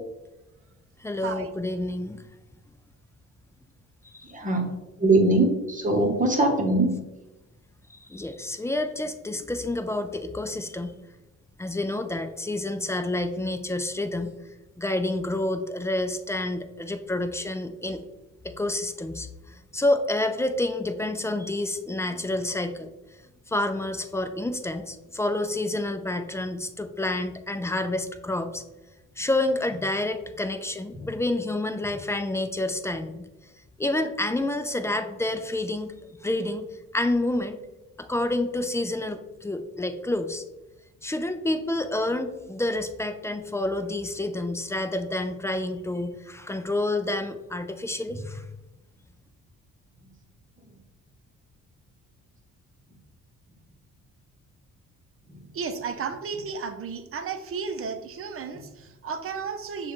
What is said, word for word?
Hello, Hi. good evening. Yeah, good evening. So, what's happening? Yes, we are just discussing about the ecosystem. As we know that seasons are like nature's rhythm, guiding growth, rest, and reproduction in ecosystems. So everything depends on this natural cycle. Farmers, for instance, follow seasonal patterns to plant and harvest crops, showing a direct connection between human life and nature's timing. Even animals adapt their feeding, breeding, and movement according to seasonal cu- like clues. Shouldn't people earn the respect and follow these rhythms rather than trying to control them artificially? Yes, I completely agree, and I feel that humans uh, can also use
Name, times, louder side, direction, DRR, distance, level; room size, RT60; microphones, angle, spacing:
voice 1, 1.0-2.2 4.1-4.3 7.9-11.0 11.6-14.4 14.8-18.0 18.4-22.9 23.5-28.6 29.2-33.3 33.8-35.9 36.2-36.7 36.9-37.6 38.0-40.4 41.0-48.4, left 2 dB, 10° left, 7 dB, 0.3 m, -28 dB
voice 2, 4.3-4.6 5.0-7.0 31.0-31.1, right 2 dB, 25° right, 1 dB, 1.0 m, -22 dB
voice 3, 55.5-59.9, right 5 dB, 45° right, 8 dB, 0.6 m, -33 dB
6.4 x 2.4 x 3.0 m, 1.0 s
cardioid pair, 90°, 30 cm